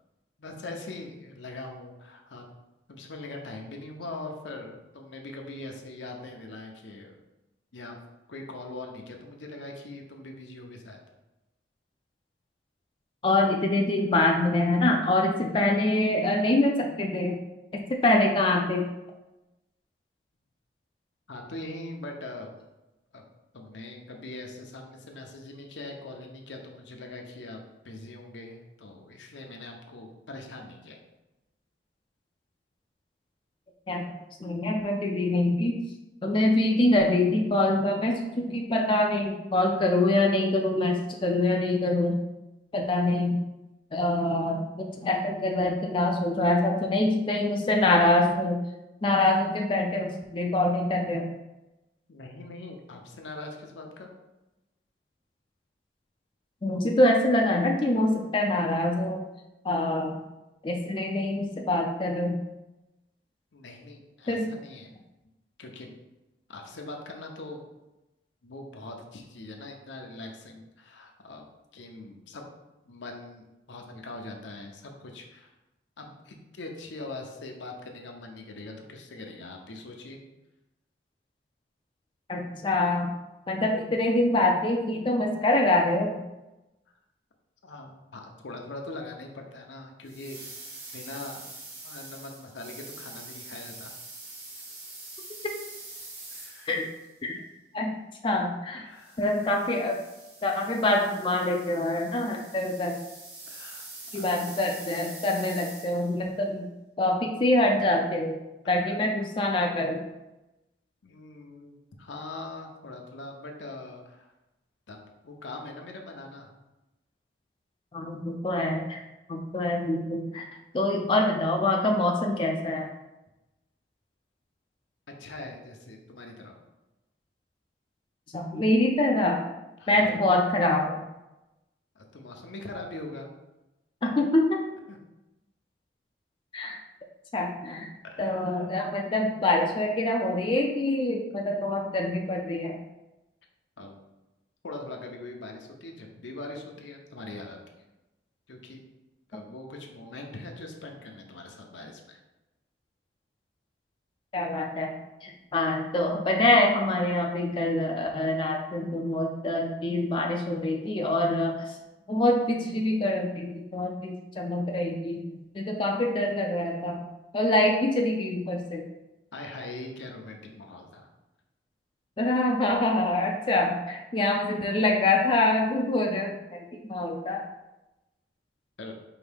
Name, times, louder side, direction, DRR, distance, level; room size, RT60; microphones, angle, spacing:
voice 1, 0.4-2.5 2.9-7.1 7.7-8.0 8.3-11.0 21.3-22.5 23.1-23.2 23.5-27.6 27.8-31.0 52.1-54.1 63.5-64.9 65.6-65.9 66.5-67.6 68.4-71.4 71.7-72.4 72.8-75.5 76.0-80.2 87.6-90.4 90.9-91.4 91.8-93.9 96.3-96.7 98.8-99.2 103.5-103.9 104.1-104.4 108.8-109.0 111.0-114.3 114.9-115.0 115.2-116.5 125.2-126.6 129.8-130.2 131.9-133.3 134.9-135.0 138.0-138.7 143.8-144.0 144.6-147.6 148.5-148.8 149.3-152.2 169.3-171.1 178.8-178.9, left 2 dB, 85° left, 2 dB, 0.6 m, -42 dB
voice 2, 13.2-17.4 17.7-18.9 33.9-34.1 34.4-35.8 36.2-42.2 42.7-43.4 43.9-48.6 49.0-51.3 56.6-59.2 59.6-60.2 60.6-62.4 64.3-64.5 82.3-83.1 83.5-86.2 95.4-95.5 96.7-96.9 97.2-97.4 97.7-98.0 98.2-98.9 99.2-100.0 100.4-103.0 104.1-106.7 107.0-108.4 108.7-110.1 117.9-119.0 119.3-120.4 120.7-122.9 128.3-129.5 129.9-131.1 134.0-134.7 136.5-136.8 137.3-137.9 138.2-142.8 154.3-161.8 162.1-167.0 167.3-168.9 172.2-177.5, left 2 dB, 30° left, 1 dB, 0.3 m, -25 dB
Steamer - Mono, 90.0-97.1 99.0-106.2, right 2 dB, 60° right, 1.3 m, -45 dB
4.8 x 2.7 x 3.4 m, 0.99 s
head